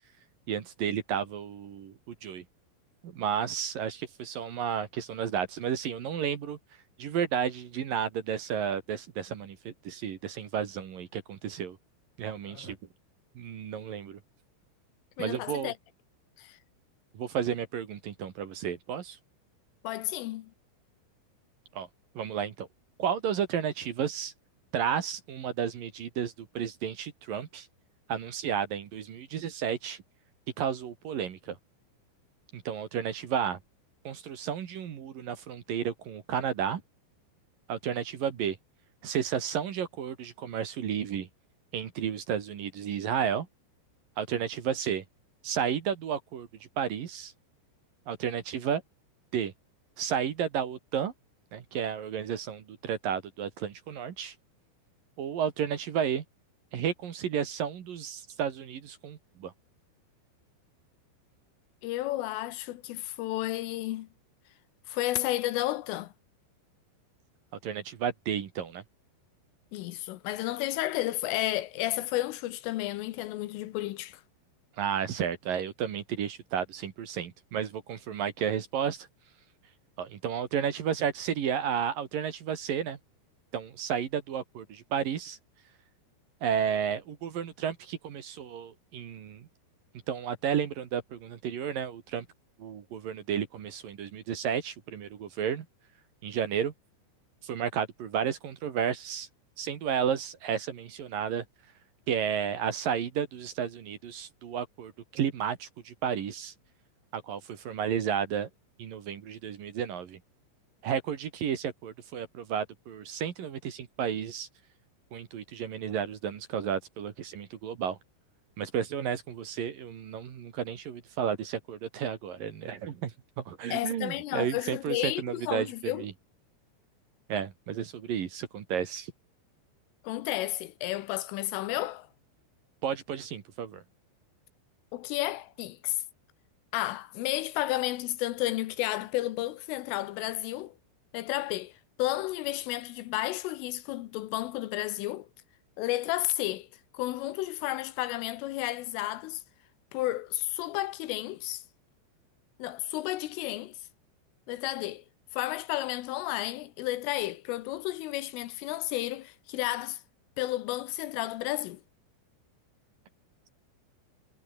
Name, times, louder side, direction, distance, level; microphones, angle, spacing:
voice 1, 0.5-1.9 2.2-2.4 3.0-6.6 7.0-11.8 12.2-12.8 13.4-14.2 15.2-15.7 17.1-19.2 21.7-21.9 22.1-22.7 23.0-24.3 24.7-27.7 28.1-30.0 30.6-31.6 32.5-33.6 34.0-36.8 37.7-38.6 39.0-41.3 41.7-43.5 44.2-45.0 45.4-46.5 46.8-47.3 48.1-48.8 49.3-49.5 50.0-51.1 51.5-54.3 55.2-56.2 56.7-59.5 67.6-68.8 74.8-79.1 80.0-83.0 83.5-85.4 86.4-89.5 90.1-92.3 92.6-95.6 96.2-96.7 97.4-99.3 99.6-101.4 102.1-106.5 107.1-108.5 108.8-110.2 110.8-114.5 115.1-118.0 118.6-126.1 127.3-129.1 132.8-133.8, right 8 dB, 55° right, 3.1 m, -32 dB
voice 2, 15.2-15.7 16.4-16.6 19.8-20.5 61.8-64.1 64.9-66.1 69.7-74.2 123.7-126.1 130.0-132.1 134.9-136.0 136.7-140.8 141.1-145.3 145.8-146.7 146.9-149.4 149.9-151.7 152.6-153.8 154.5-155.1 155.3-160.0 160.4-161.8, left 16 dB, 85° left, 3.7 m, -32 dB
omnidirectional pair, 5.7 m